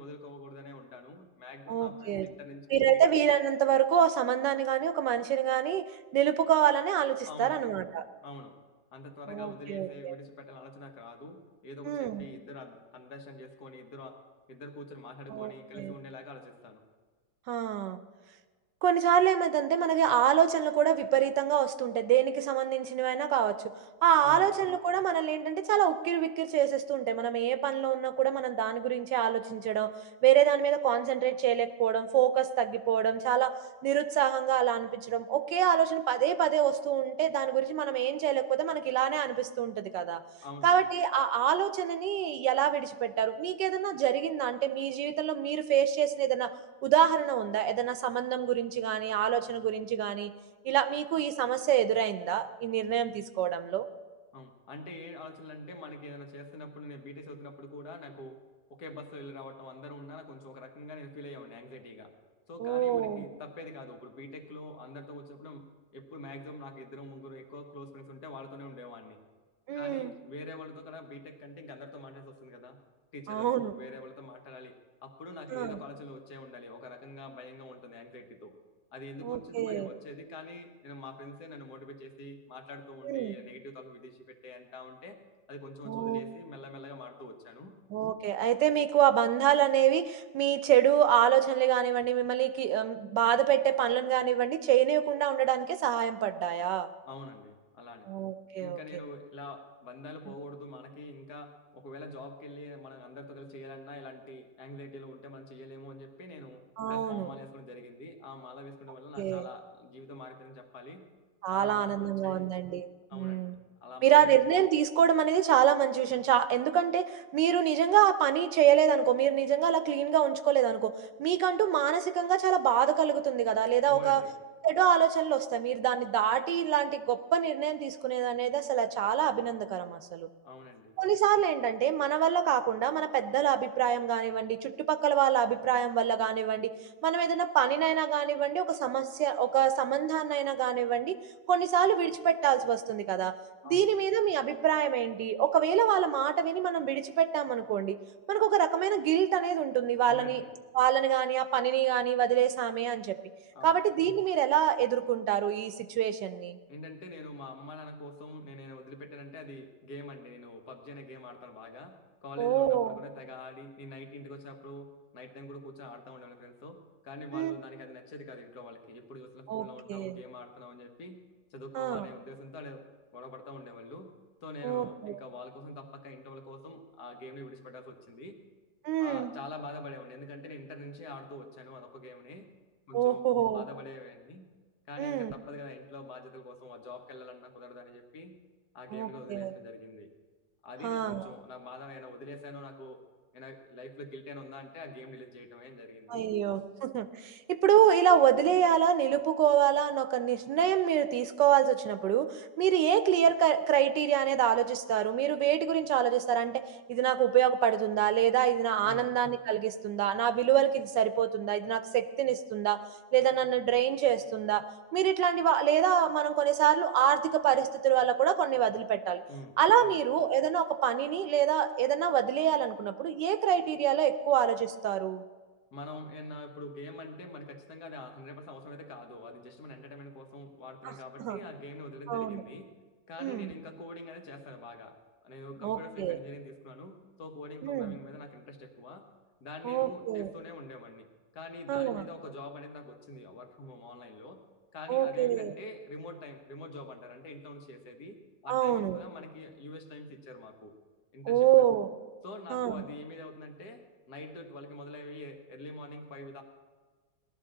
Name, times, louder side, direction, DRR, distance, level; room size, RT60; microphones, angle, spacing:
voice 1, 0.0-3.0 7.3-7.6 8.2-8.5 8.9-14.2 14.5-16.8 24.2-24.6 40.4-40.8 54.3-58.4 58.7-62.1 62.5-65.6 65.9-69.2 69.7-72.8 73.1-74.8 75.0-78.5 78.9-85.2 85.5-87.7 97.0-98.1 98.5-111.0 111.5-112.5 113.1-114.3 123.8-124.3 130.4-130.9 143.6-143.9 150.1-150.5 153.5-153.8 156.7-162.0 162.2-171.2 171.5-172.8 173.1-174.1 174.4-178.4 179.0-182.5 182.9-183.2 183.5-184.5 184.9-188.3 188.7-190.1 190.6-193.0 193.3-196.3 208.8-209.1 219.3-219.5 219.8-220.0 225.7-232.7 233.1-239.1 239.4-241.1 241.3-244.4 244.7-248.2 248.4-250.7 251.1-251.5 251.7-251.9 252.2-256.4, left 2 dB, 60° left, 5 dB, 1.7 m, -45 dB
voice 2, 1.7-2.3 2.7-5.9 6.1-8.1 9.3-10.1 11.9-12.2 15.3-15.9 17.5-18.0 18.8-23.6 24.0-29.9 30.2-33.5 33.8-40.2 40.6-46.5 46.8-50.3 50.6-53.9 62.6-63.2 69.7-70.1 73.3-73.7 75.5-75.8 79.2-79.9 83.0-83.3 85.9-86.2 87.9-96.9 98.1-98.8 106.8-107.3 109.2-109.5 111.4-112.9 113.1-113.5 114.0-124.2 124.6-130.3 131.0-136.7 137.0-141.2 141.5-143.4 143.7-148.0 148.3-150.4 150.7-153.2 153.6-156.6 162.4-163.0 167.3-167.5 169.5-170.2 171.7-172.1 174.6-175.2 178.8-179.3 182.9-183.7 185.0-185.3 188.9-189.5 190.8-191.3 196.1-206.6 206.9-212.8 213.1-214.6 214.9-219.2 219.6-225.2 230.8-230.9 231.2-231.4 232.1-232.4 233.2-233.5 235.6-236.2 237.6-237.9 239.6-240.3 241.7-242.0 244.9-245.5 248.5-249.0 251.3-251.9 252.5-252.8, right 10 dB, 75° right, 12 dB, 1.2 m, -26 dB
18.0 x 12.5 x 3.8 m, 1.4 s
omnidirectional pair, 1.9 m